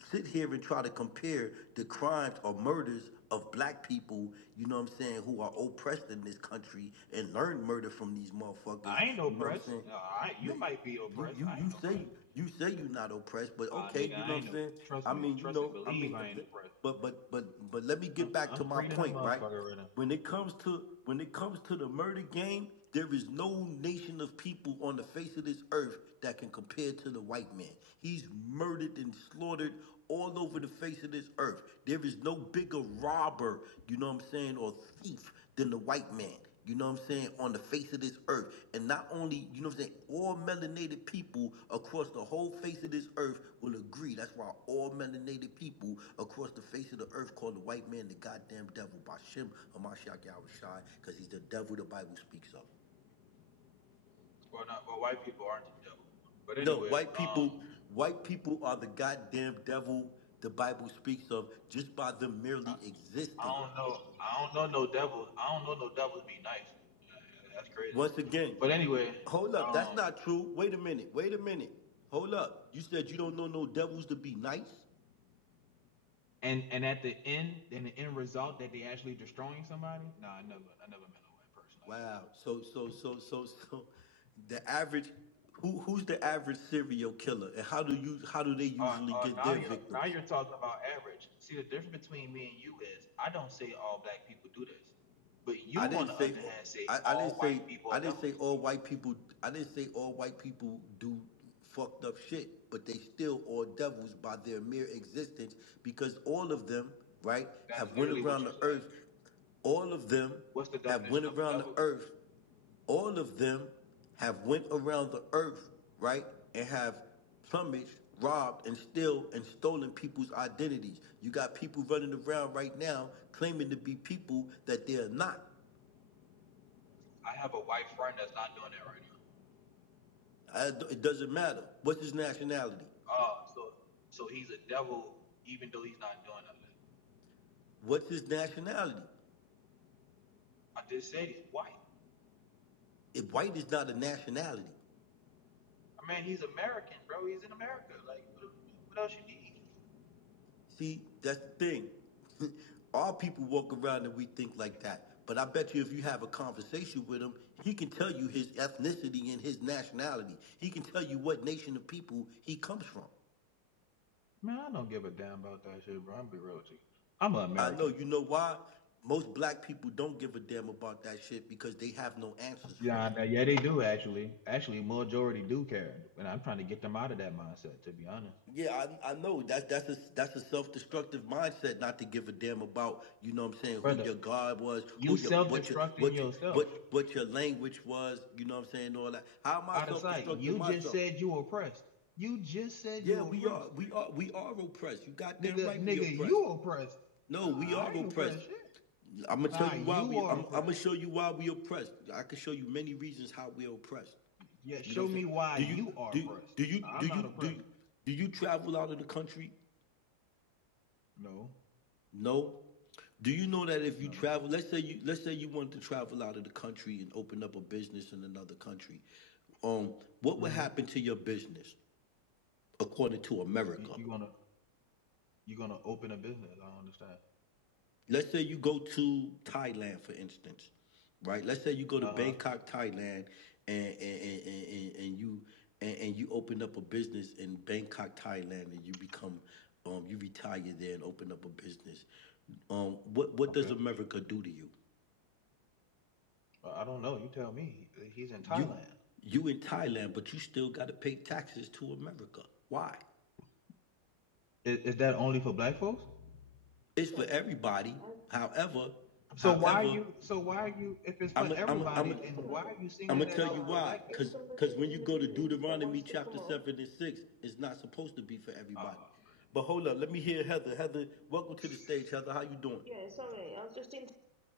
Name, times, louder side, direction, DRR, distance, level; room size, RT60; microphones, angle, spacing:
voice 1, 0.0-9.0 9.4-9.8 10.4-10.6 11.1-12.1 12.4-14.7 15.1-16.2 16.8-19.4 20.0-26.0 26.2-36.4 36.6-52.6 56.6-57.5 57.9-60.1 60.4-63.5 67.9-68.6 69.3-71.7 72.1-74.8 81.9-83.8 84.4-85.1 85.5-89.8 95.8-96.5 96.9-97.6 97.9-102.5 102.7-106.9 107.2-109.0 109.6-110.4 110.9-112.0 112.9-113.7 114.2-115.7 116.0-116.3 116.5-117.0 117.4-125.4 130.5-132.9 137.8-139.1 143.1-144.7 150.8-151.9 152.4-155.0 155.3-163.1 167.6-168.6 169.0-173.1 178.5-185.6 186.0-186.7 186.9-190.0 190.3-191.0 193.0-196.3 197.3-198.4 199.1-204.1 204.9-205.2 205.6-205.8 206.1-206.3 206.6-207.6 208.1-209.5 212.1-212.5 213.0-219.3 219.6-219.9 220.2-221.7 222.8-224.0 228.1-230.7 231.2-244.7 248.4-248.8 249.2-253.0 257.0-258.0 258.3-258.9 259.4-260.0 261.4-262.2 263.1-264.3 264.6-266.2 266.5-269.0 269.5-272.8, left 8 dB, 90° left, 11 dB, 2.3 m, -37 dB
voice 2, 8.8-12.0 13.7-14.6 14.9-16.7 18.2-19.9 54.5-56.0 56.5-57.4 62.7-62.8 63.4-66.7 67.0-68.0 68.6-70.0 76.4-81.1 81.6-82.1 88.8-94.9 95.5-98.1 107.7-108.8 110.6-111.7 127.0-129.2 133.1-133.7 134.1-135.1 135.4-136.7 140.7-141.8 146.0-150.0 164.4-166.8 167.2-167.7 172.8-178.3 183.8-184.1 185.0-186.6 189.7-191.8 192.2-193.6 195.4-196.9 197.4-198.6 199.5-200.7 204.6-206.4 206.8-207.5 211.2-211.5 214.0-214.3 220.4-220.7 223.8-224.3 225.5-227.2 232.0-232.3 243.6-243.7 246.6-248.7 254.6-256.1 259.3-264.0 268.7-269.3 271.6-272.0, left 7 dB, 55° left, 10 dB, 1.5 m, -38 dB
voice 3, 257.1-257.5 258.0-258.2 261.8-262.7 263.1-266.6 272.9-274.1, left 1 dB, 5° right, 8 dB, 3.6 m, -46 dB
26.5 x 24.0 x 6.6 m, 0.85 s
omnidirectional pair, 2.3 m